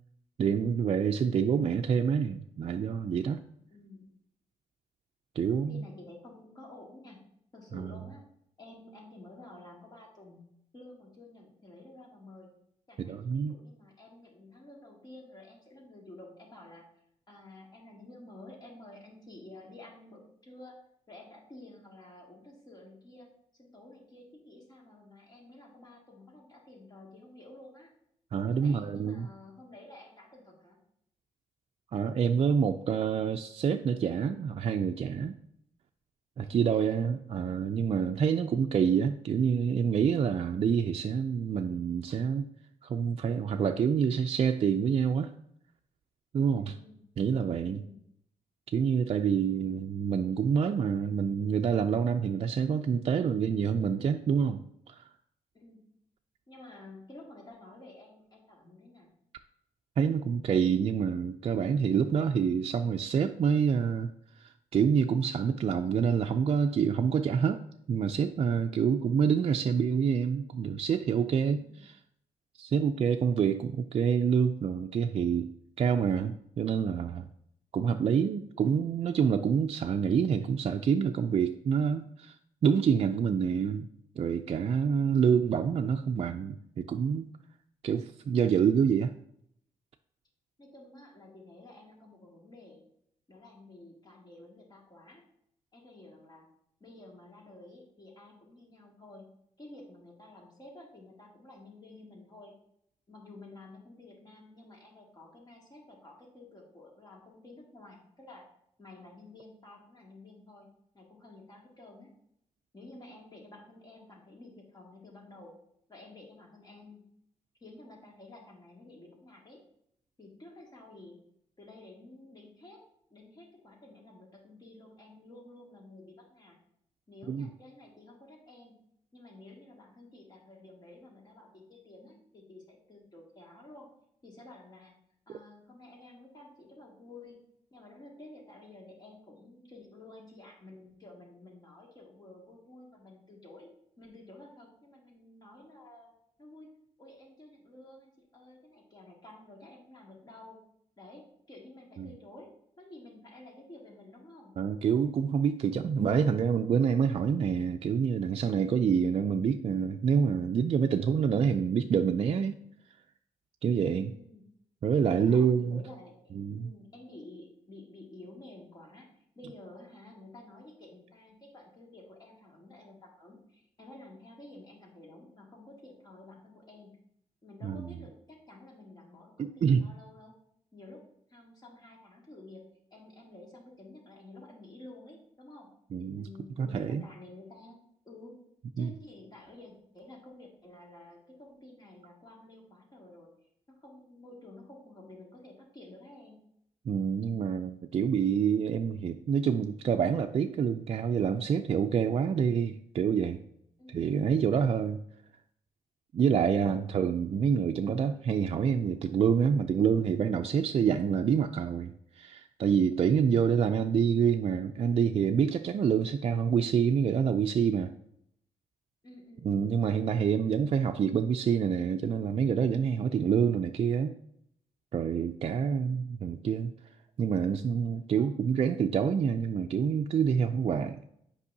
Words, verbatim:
Điện về xin tiền bố mẹ thêm ấy, là do vậy đó. Kiểu Chị này chị thấy không có ổn nha, thực ờ, sự luôn á. Em em thì mới vào làm có ba tuần, lương còn chưa nhận thì lấy đâu ra mà mời. thì Chẳng đó. nhẽ ví dụ như mà em nhận tháng lương đầu tiên rồi em sẽ là người chủ động, em bảo là à, em là nhân viên mới, em mời anh chị à, đi ăn bữa cơm trưa, rồi em đã tiền hoặc là uống trà sữa này kia, sinh tố này kia, chứ nghĩ sao mà mà em mới làm có ba tuần mà bắt em trả tiền, rồi chị không hiểu luôn á. Ờ, nhưng đúng mà nhưng mà rồi. hôm đấy là em trả từng phần hả? Ờ, em với một ờ, sếp nữa trả, hai người trả, à, chia đôi á. Ờ, nhưng mà thấy nó cũng kỳ á, kiểu như em nghĩ là đi thì sẽ mình sẽ không phải, hoặc là kiểu như sẽ share tiền với nhau á, đúng không? Ừ. Nghĩ là vậy. Ừ. Kiểu như tại vì mình cũng mới mà, mình người ta làm lâu năm thì người ta sẽ có kinh tế rồi nhiều hơn mình chứ, đúng không? Ừ. Nhưng mà cái lúc mà người ta nói về em em phản ứng thế nào? Thấy nó cũng kỳ, nhưng mà cơ bản thì lúc đó thì xong rồi sếp mới ờ, kiểu như cũng sợ mất lòng cho nên là không có chịu, không có trả hết. Nhưng mà sếp ờ, kiểu cũng mới đứng ra xe bill với em cũng được, sếp thì ok. Ừ. Sếp ok, công việc cũng ok, lương rồi kia thì cao mà, cho nên là cũng hợp lý. Cũng nói chung là cũng sợ nghỉ thì cũng sợ kiếm được công việc nó đúng chuyên ngành của mình nè, rồi cả lương bổng là nó không bằng thì cũng kiểu do dự kiểu gì á. Nói chung á, là chị thấy là em đang có một cái vấn đề, đó là em bị cả nể với người ta quá. Em phải hiểu rằng là bây giờ mà ra đời ý, thì ai cũng như nhau thôi. Cái việc mà người ta làm sếp á, thì người ta cũng là nhân viên như mình thôi. Mặc dù mình làm cho công ty Việt Nam nhưng mà em phải có cái mindset và có cái tư tưởng của làm công ty nước ngoài, tức là mày là nhân viên, tao cũng là nhân viên thôi, mày không cần gì tao hết trơn á. Nếu như mà em để cho bản thân em cảm thấy bị thiệt thòi ngay từ ban đầu, và em để cho bản thân em khiến cho người ta thấy là thằng này nó dễ bị bắt nạt ấy, thì trước hay sau gì, từ đây đến đến hết đến hết cái quá trình em làm việc tại công ty luôn, em luôn luôn là người bị bắt nạt. Nếu Đúng. nha, cái này chị không có trách em, nhưng mà nếu như là bản thân chị tại thời điểm đấy mà người ta bảo chị chia tiền á, thì chị sẽ từ chối khéo luôn. Chị sẽ bảo rằng là à, hôm nay em đi ăn với các anh chị rất là vui, nhưng mà rất là tiếc hiện tại bây giờ thì em cũng chưa nhận lương anh chị ạ. Mình kiểu mình mình nói kiểu vừa vui vui và mình từ chối, mình từ chối là thật nhưng mà mình nói là nó vui. Ui em chưa nhận lương anh chị ơi, cái này kèo này căng rồi chắc em không làm được đâu. Đấy, kiểu như mình phải Ừ. từ chối, mắc gì mình phải lấy cái thiệt về mình đúng không? Ờ, kiểu cũng không biết từ chối, bởi thành ra mình bữa nay mới hỏi nè, kiểu như đằng sau này có gì nên mình biết, ờ, nếu mà dính cho mấy tình huống đó nữa thì mình biết được mình né ấy, kiểu vậy. Ừ. Rồi với lại Với lại chị lương. thấy là Ừ. ừ, em bị bị bị yếu mềm quá. Bây giờ á hả, người ta nói gì kệ người ta, chứ còn cái việc của em phản ứng là em phải phản ứng. Em phải làm theo cái gì mà em cảm thấy đúng và không có thiệt thòi bản thân của em. Mình đâu có biết được chắc chắn là mình gắn bó với công ty này bao lâu đâu. Nhiều lúc không xong hai tháng thử việc, em em lấy xong cái chứng nhận lại, nhiều lúc em nghĩ luôn ấy đúng không? Ừ, Thì cũng có đừng có thể. cả nể người ta. Ừ. Chứ Ừ. chị tại bây giờ thấy là công việc này là là cái công ty này là quan liêu quá trời rồi, nó không, môi trường nó không phù hợp để mình có thể phát triển được các em. Ừ, nhưng mà kiểu bị em hiệp, nói chung cơ bản là tiếc cái lương cao, với lại ông sếp thì ok quá đi, kiểu vậy Ừ. thì ấy chỗ đó hơn. Với lại à, thường mấy người trong đó đó hay hỏi em về tiền lương á, mà tiền lương thì ban đầu sếp sẽ dặn là bí mật rồi, tại vì tuyển em vô để làm anh đi riêng mà, anh đi thì em biết chắc chắn là lương sẽ cao hơn quy xê, mấy người đó là quy xê mà. Ừ. Ừ. Ừ, nhưng mà hiện tại thì em vẫn phải học việc bên quy xê này nè, cho nên là mấy người đó vẫn hay hỏi tiền lương rồi này kia á, rồi cả thằng kia. Nhưng mà kiểu Không. cũng ráng từ chối nha, nhưng mà kiểu cứ đi theo không hoài.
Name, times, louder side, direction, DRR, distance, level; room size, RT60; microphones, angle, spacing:
voice 1, 0.4-3.5 5.4-5.8 7.7-7.9 13.0-13.6 28.3-29.3 31.9-35.4 36.4-42.5 42.8-45.3 46.3-46.7 47.2-47.8 48.7-55.1 60.0-72.0 72.6-75.5 75.8-77.3 77.7-82.4 82.6-83.9 84.2-87.3 87.8-89.1 127.3-127.5 135.3-135.4 152.0-152.1 154.6-162.6 163.6-164.1 164.8-165.8 166.4-166.7 177.6-177.9 179.4-179.8 185.9-186.3 186.6-187.0 188.8-188.9 196.9-203.4 203.9-205.0 206.1-217.9 219.4-224.2 224.9-226.7 227.2-231.0, right 7 dB, 50° right, 5 dB, 0.4 m, -27 dB
voice 2, 3.7-4.1 5.5-7.3 7.5-8.3 8.6-10.4 10.7-12.5 12.9-16.9 17.3-20.8 21.1-27.9 28.5-30.8 36.4-37.0 46.4-47.0 47.6-48.0 55.5-55.8 56.5-59.1 68.9-69.2 71.6-71.8 78.5-79.1 84.8-85.4 90.6-92.8 93.3-95.2 95.7-96.5 96.8-99.3 99.6-102.5 103.1-108.5 108.8-110.7 110.9-112.1 112.7-115.5 115.9-117.0 117.6-119.6 120.2-121.2 121.6-122.8 123.1-126.6 127.1-128.7 129.1-133.9 134.2-134.9 135.3-137.4 137.7-143.7 144.0-146.1 146.4-150.6 151.0-154.5 164.1-164.4 165.2-169.1 169.4-176.9 177.4-180.3 180.7-185.7 186.1-188.3 188.8-193.3 193.7-196.4 203.8-204.1 219.0-219.8 225.4-225.9 228.1-228.6, left 2 dB, 30° left, -1 dB, 2.2 m, -51 dB
8.1 x 5.3 x 2.8 m, 0.71 s
cardioid pair, 85°, 13 cm